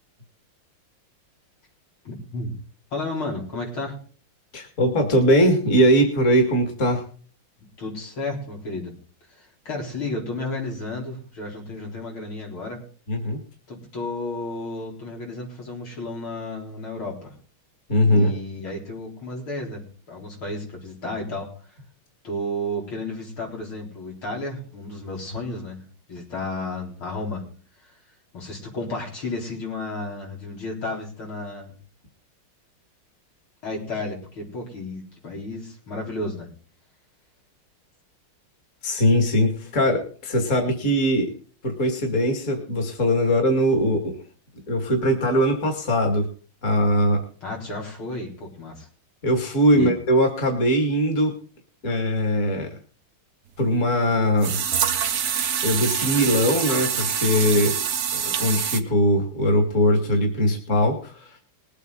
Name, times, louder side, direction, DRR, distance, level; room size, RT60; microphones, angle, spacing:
voice 1, 2.0-2.5 2.9-3.9 7.8-8.9 9.3-12.8 13.7-17.3 18.0-21.5 22.2-25.8 26.1-27.4 28.3-31.7 33.6-36.5 47.4-48.9 49.7-49.9, left 2 dB, 75° left, -2 dB, 4.8 m, -32 dB
voice 2, 4.5-7.0 13.1-13.4 17.9-18.3 38.8-41.3 41.6-44.2 44.7-46.3 46.6-47.2 49.2-51.3 51.8-52.7 53.6-54.6 55.6-57.7 58.1-61.4, equal, 35° left, 3 dB, 2.7 m, -21 dB
sound 1, 53.6-53.7 54.4-58.8, right 8 dB, 55° right, 1.3 m, -25 dB
21.0 x 8.2 x 4.0 m, 0.41 s
omnidirectional pair, 2.4 m